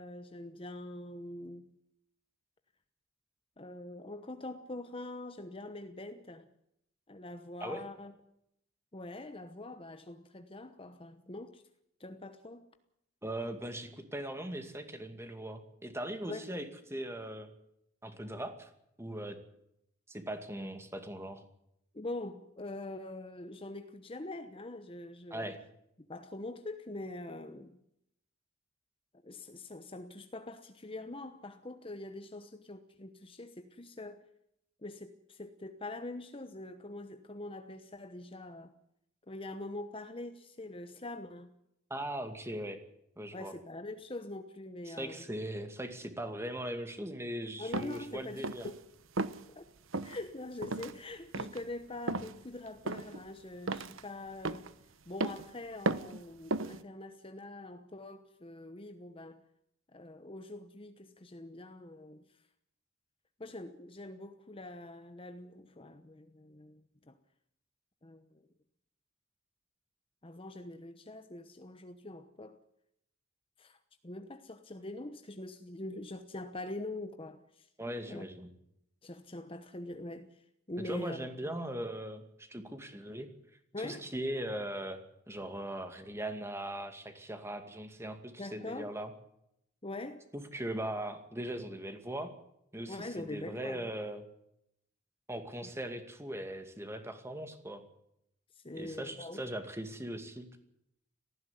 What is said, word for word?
Euh, j'aime bien euh, en contemporain, j'aime bien Mel Bent, la Ah ouais? voix. Ouais, la voix, bah, elle chante très bien, quoi. Enfin, non, tu t'aimes pas trop? Euh, bah, j'écoute pas énormément, mais c'est vrai qu'elle a une belle voix. Et t'arrives aussi à Ouais. écouter euh, un peu de rap ou euh, c'est pas ton, c'est pas ton genre? Bon, euh, j'en écoute jamais, hein. Je, Ah je, ouais. c'est pas trop mon truc, mais euh, ça, ça, ça me touche pas particulièrement. Par contre, il y a des chansons qui ont pu me toucher. C'est plus, euh, mais c'est, c'est peut-être pas la même chose. Euh, Comment, comment on appelle ça déjà? euh, Quand il y a un moment parlé, tu sais, le slam, hein. Ah ok, ouais. Ouais, je Ouais, c'est pas vois. la même chose non plus, mais C'est vrai que euh, c'est, c'est vrai que c'est pas vraiment la même chose, mais ah non, je, non, je vois c'est le pas du délire. tout. Non, je sais, je connais pas beaucoup de rappeurs, hein. Je, je suis pas. Bon, après, en international, en pop, euh, oui, bon, ben, euh, aujourd'hui, qu'est-ce que j'aime bien? euh, Moi, j'aime, j'aime beaucoup la, la Lou. Enfin, ouais, euh, attends, euh, avant, j'aimais le jazz, mais aussi aujourd'hui en pop. Je peux même pas te sortir des noms parce que je me souviens, je retiens pas les noms, quoi. Ouais, Euh, j'imagine. je retiens pas très bien, ouais. Mais tu vois, Mais, moi euh, j'aime bien, euh, je te coupe, je suis désolé, tout ce ouais, qui est euh, genre euh, Rihanna, Shakira, Beyoncé, un peu tous ces d'accord, délires-là. Je ouais, trouve que bah déjà elles ont des belles voix, mais aussi ouais, ils c'est ont des des belles vrais voix. euh, en concert et tout, et c'est des vraies performances quoi. Et ça, C'est, je- bah ça oui. j'apprécie aussi.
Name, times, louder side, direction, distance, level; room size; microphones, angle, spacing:
voice 1, 0.0-1.7 3.6-6.5 7.1-8.1 8.9-11.6 12.0-12.7 16.3-16.5 21.9-25.5 26.1-27.8 29.2-34.2 34.8-38.7 39.3-41.5 43.3-45.3 47.6-48.8 49.5-49.7 50.0-54.8 55.1-59.4 59.9-62.2 63.4-67.2 68.0-68.4 70.2-72.6 73.6-73.8 74.0-77.7 78.1-78.2 79.0-81.3 83.7-84.1 88.4-88.9 89.8-90.2 92.9-93.9 95.6-95.7 98.5-99.4, left 2 dB, 25° left, 1.1 m, -44 dB
voice 2, 13.2-17.5 18.0-18.7 19.0-19.4 20.1-21.4 25.3-25.6 41.9-42.8 43.2-43.5 44.9-48.7 77.8-78.5 80.8-83.3 83.8-85.0 85.3-89.1 90.3-92.3 92.7-94.2 95.3-97.8 98.7-100.5, right 1 dB, 15° right, 2.3 m, -39 dB
sound 1, 47.7-48.0 48.4-48.8 49.2-49.4 49.9-50.2 50.6-50.9 51.3-51.6 52.1-52.3 52.9-53.2 53.7-54.0 54.4-54.7 55.2-55.5 55.9-56.2 56.5-56.8, right 3 dB, 70° right, 1.0 m, -34 dB
18.5 x 15.5 x 10.0 m
head